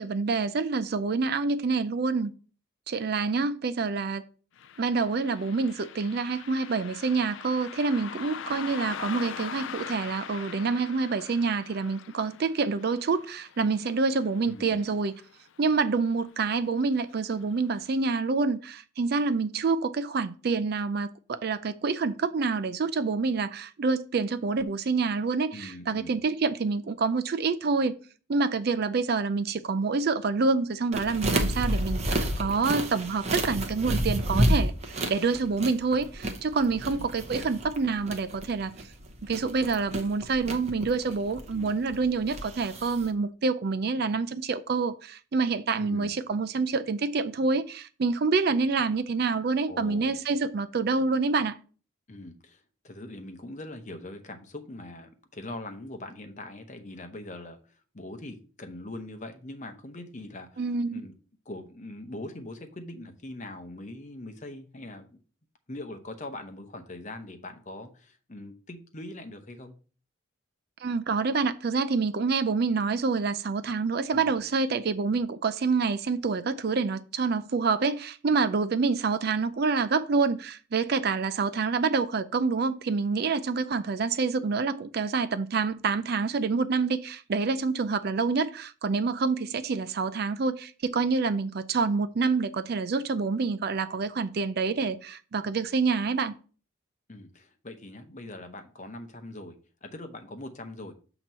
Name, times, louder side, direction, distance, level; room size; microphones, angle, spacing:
voice 1, 0.0-2.3 2.9-4.2 4.8-15.1 15.6-27.9 28.3-38.7 39.2-51.6 60.6-61.0 70.8-96.3, right 4 dB, 50° right, 0.4 m, -27 dB
Car passing by, 4.6-15.4 15.7-15.8 16.7-16.9 17.4-17.5 18.0-18.1, left 8 dB, 65° left, 0.4 m, -42 dB
voice 2, 14.4-14.9 25.5-26.2 36.8-37.1 41.5-41.7 45.8-46.1 49.7-50.2 52.1-61.1 61.4-65.2 65.7-69.7 74.1-74.5 97.1-100.9, left 1 dB, 35° left, 0.8 m, -42 dB
sound 1, 30.9-43.1, right 1 dB, 30° right, 0.8 m, -30 dB
7.6 x 3.0 x 5.4 m
head